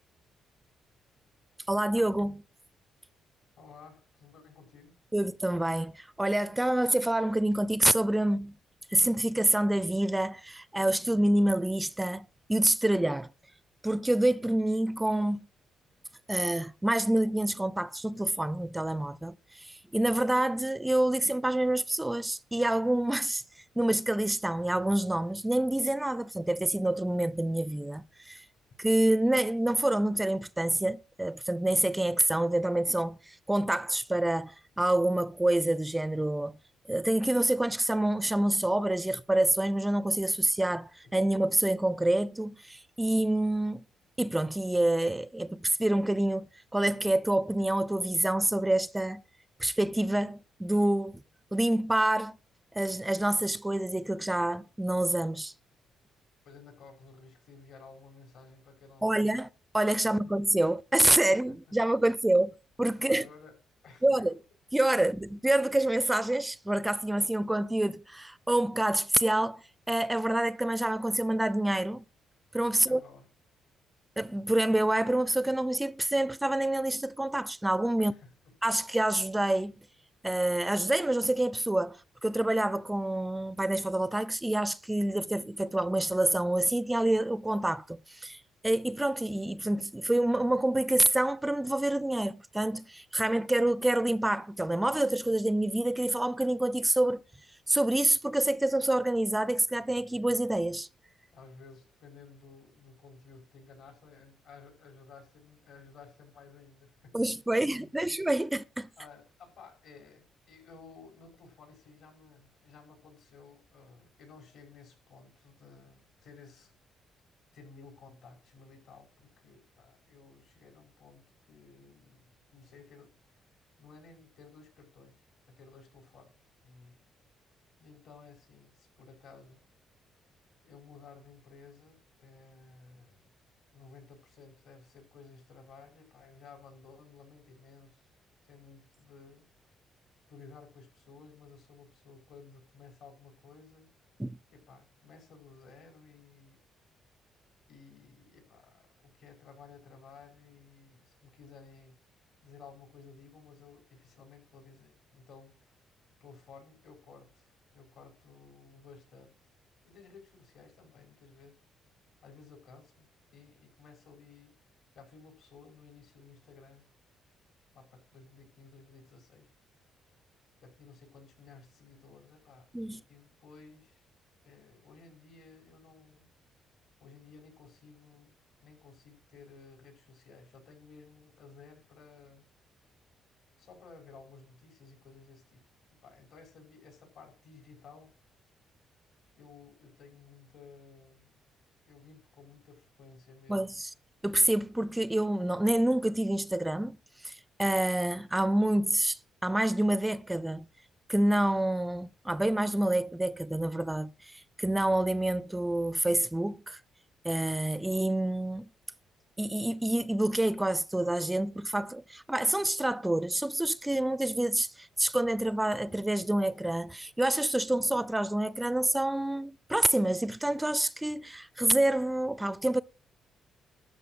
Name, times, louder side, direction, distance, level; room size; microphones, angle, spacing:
voice 1, 1.7-2.4 5.1-8.5 8.9-13.3 13.8-15.4 16.3-23.4 23.8-28.4 28.8-36.5 36.9-43.8 44.2-49.2 49.6-51.2 51.5-52.4 52.7-55.5 59.0-59.5 59.7-62.5 62.8-63.2 64.0-64.3 64.7-72.0 72.5-73.0 74.2-78.1 78.6-79.7 80.2-97.2 97.7-100.9 107.1-108.9 144.2-144.4 172.7-173.0 193.5-193.9 194.2-197.0 197.2-200.7 201.1-206.8 207.2-208.7 209.4-222.8, right 1 dB, 10° right, 0.5 m, -27 dB
voice 2, 3.6-5.0 56.4-59.3 60.0-60.2 61.3-61.7 62.9-63.5 63.8-64.3 72.7-73.3 78.0-78.6 101.3-107.2 107.6-108.3 109.0-116.7 117.5-127.0 127.8-129.7 130.6-133.3 133.7-138.1 138.5-139.8 140.3-143.9 144.5-146.6 147.7-151.9 152.4-155.8 156.2-159.5 159.8-161.6 162.2-166.8 167.7-169.5 170.6-174.0 174.4-176.3 177.0-182.5 183.6-185.6 185.9-188.1 189.3-191.4 191.8-193.7, left 5 dB, 70° left, 5.8 m, -55 dB
12.5 x 5.6 x 7.9 m
cardioid pair, 90°, 0 cm